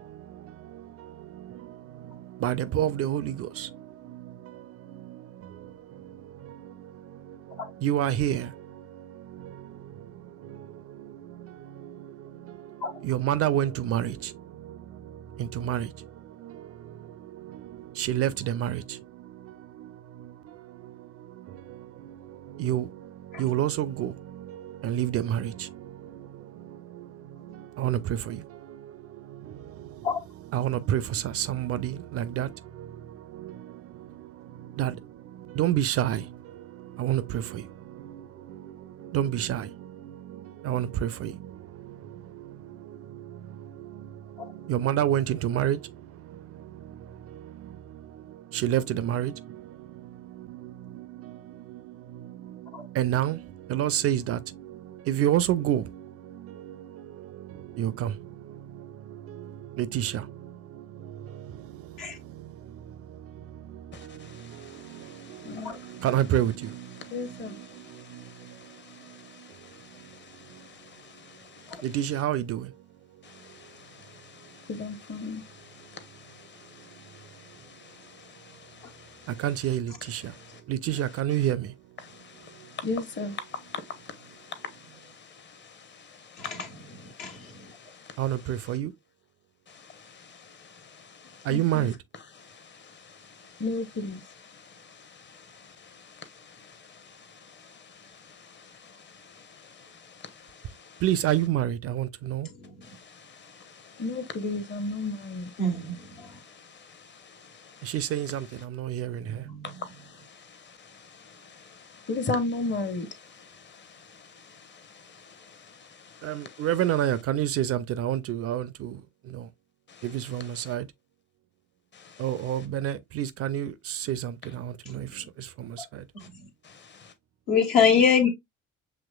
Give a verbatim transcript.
by the power of the Holy Ghost. You are here. Your mother went to marriage, into marriage. She left the marriage. You, you will also go and leave the marriage. I want to pray for you. I want to pray for somebody like that. That don't be shy. I want to pray for you. Don't be shy. I want to pray for you. Your mother went into marriage. She left the marriage. And now the Lord says that if you also go, you'll come. Letitia. Can I pray with you? Yes, sir. Letitia, how are you doing? Good afternoon. I can't hear you, Letitia. Letitia, can you hear me? Yes, sir. I want to pray for you. Are you married? No, please. Please, are you married? I want to know. No, please, I'm not married. Mm-hmm. Is she saying something? I'm not hearing her. Please, I'm not married. Um, Reverend Anaya, can you say something? I want to, I want to know if it's from my side. Oh, oh, Bennett, please, can you say something? I want to know if it's from my side. We can hear you.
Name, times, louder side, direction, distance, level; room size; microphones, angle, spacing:
voice 1, 2.4-3.7 7.8-8.4 13.0-14.1 15.6-15.9 18.0-18.8 22.6-22.8 23.4-24.1 24.8-25.5 27.8-28.0 30.5-32.5 34.8-34.9 35.6-36.2 37.0-37.2 39.1-39.6 40.7-41.3 44.7-45.8 48.6-49.3 53.0-53.4 53.7-54.4 55.1-55.8 57.8-58.1 59.8-60.1 66.0-66.5 71.9-72.6 79.4-79.9 80.1-80.2 80.9-81.6 88.2-88.9 91.5-91.9 101.0-102.5 107.9-108.3 108.9-109.1 116.3-116.4 116.6-118.6 120.3-120.8 122.2-123.7 124.1-124.3, right 11 dB, 40° right, 0.4 m, -26 dB
voice 2, 63.9-66.1 66.9-72.0 73.2-80.6 80.9-81.5 82.0-88.8 89.7-101.0 102.8-105.6 106.2-108.6 109.6-116.7 119.9-120.7 121.9-122.7 124.4-124.5 126.6-126.8, left 3 dB, 30° left, 0.9 m, -40 dB
voice 3, 86.4-86.7 87.2-87.5 102.6-102.7 105.6-106.3 109.2-109.7 126.1-126.2 127.5-128.3, left 6 dB, 65° left, 1.5 m, -24 dB
7.0 x 3.0 x 2.3 m
figure-of-eight pair, 45°, 38 cm